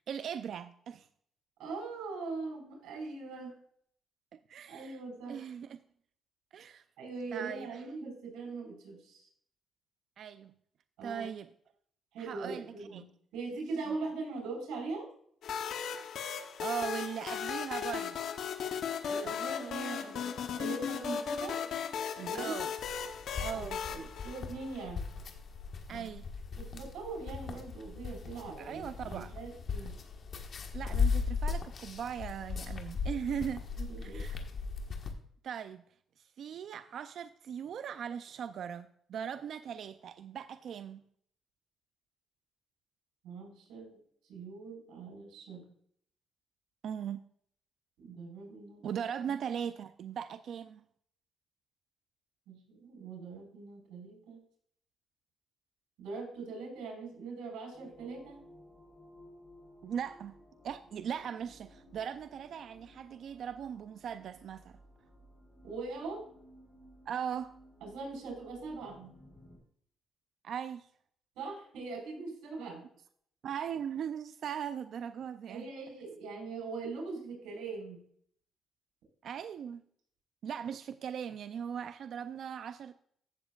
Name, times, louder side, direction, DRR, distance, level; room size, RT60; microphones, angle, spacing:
voice 1, 0.1-1.1 4.5-5.0 5.3-5.8 6.5-6.8 7.3-7.7 10.2-10.5 11.0-11.5 12.2-12.7 12.9-13.0 16.6-18.2 22.3-22.7 23.4-23.8 25.9-26.3 28.6-29.3 30.7-33.6 34.0-34.4 35.4-35.8 36.4-41.0 46.8-47.3 48.8-50.8 59.8-60.4 60.6-64.8 67.1-67.5 70.4-70.9 73.4-75.6 79.2-79.8 80.4-82.9, right 8 dB, 65° right, 11 dB, 0.4 m, -39 dB
voice 2, 1.6-3.6 4.7-5.5 7.0-9.3 11.0-11.3 12.1-13.1 13.3-15.1 19.1-20.3 20.6-21.6 22.1-22.6 23.5-25.0 25.9-26.1 26.6-30.0 33.4-34.3 43.2-44.0 44.3-45.7 48.0-49.0 52.5-54.4 56.0-58.4 65.6-66.2 67.8-69.1 71.4-72.8 75.4-78.0, right 4 dB, 90° right, 1 dB, 4.5 m, -41 dB
sound 1, 15.4-25.1, left 7 dB, 70° left, 0.9 m, -37 dB
sound 2, 22.8-35.1, left 5 dB, 50° left, 1.4 m, -37 dB
sound 3, 57.7-69.6, equal, 5° left, 4.1 m, -58 dB
15.5 x 7.1 x 2.4 m, 0.64 s
cardioid pair, 90°, 0 cm